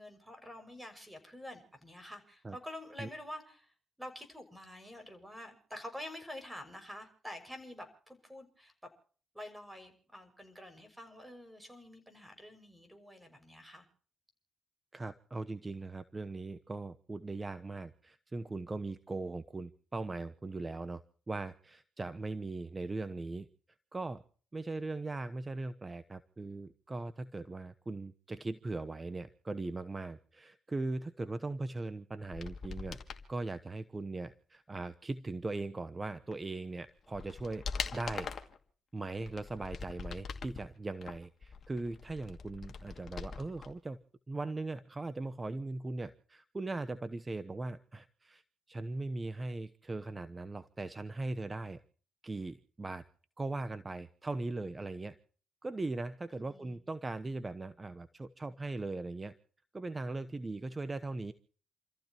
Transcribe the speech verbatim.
เงิน เพราะเราไม่อยากเสียเพื่อน แบบเนี้ยค่ะ ครเับ ราก็ ล อเลืยม ไม่รู้ว่าเราคิดถูกไหม หรือว่า แต่เขาก็ยังไม่เคยถามนะคะ แต่แค่มีแบบพูด ๆ แบบลอย ๆ อ่า เกริ่น ๆ ให้ฟังว่า เออ ช่วงนี้มีปัญหาเรื่องนี้ด้วย อะไรแบบเนี้ยค่ะ ครับ เอาจริง ๆ นะครับ เรื่องนี้ก็พูดได้ยากมาก ซึ่งคุณก็มี goal ของคุณ เป้าหมายของคุณอยู่แล้วเนาะว่าจะไม่มีในเรื่องนี้ ก็ไม่ใช่เรื่องยาก ไม่ใช่เรื่องแปลกครับ คือก็ถ้าเกิดว่าคุณจะคิดเผื่อไว้เนี่ยก็ดีมาก ๆ คือถ้าเกิดว่าต้องเผชิญปัญหาจริง ๆ อะ ก็อยากจะให้คุณเนี่ย อ่า คิดถึงตัวเองก่อนว่า ตัวเองเนี่ยพอจะช่วยได้ไหม แล้วสบายใจไหมที่จะยังไง คือถ้าอย่างคุณอาจจะแบบว่า เออ เขาจะ วันหนึ่งอะเขาอาจจะมาขอยืมเงินคุณเนี่ย คุณก็อาจจะปฏิเสธบอกว่า อะ "ฉันไม่มีให้เธอขนาดนั้นหรอก แต่ฉันให้เธอได้กี่บาทก็ว่ากันไป เท่านี้เลย" อะไรอย่างเงี้ย ก็ดีนะ ถ้าเอกืิดว่าคุณม ต้องการที่จะแบบนั้น อ่า แบบ ช ชอบให้เลย อะไรอย่างเงี้ย ก็เป็นทางเลือกที่ดี ก็ช่วยได้เท่านี้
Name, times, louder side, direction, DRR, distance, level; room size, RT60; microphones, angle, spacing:
voice 1, 0.0-8.7 9.3-13.9 56.3-56.8, left 1 dB, 10° right, 8 dB, 6.2 m, -48 dB
voice 2, 14.9-23.5 23.9-24.2 24.5-33.0 33.3-37.6 37.9-38.3 38.9-44.0 44.3-48.4 48.7-51.8 52.2-53.0 53.4-55.2 55.6-59.3 59.7-61.3, right 2 dB, 30° right, 12 dB, 1.0 m, -39 dB
sound 1, 32.2-33.3 36.3-36.4 36.9-38.6 39.1-40.6 41.0-43.7 43.9-44.0, left 5 dB, 55° left, 2.4 m, -42 dB
29.0 x 14.5 x 3.0 m, 0.43 s
hypercardioid pair, 50°, 0 cm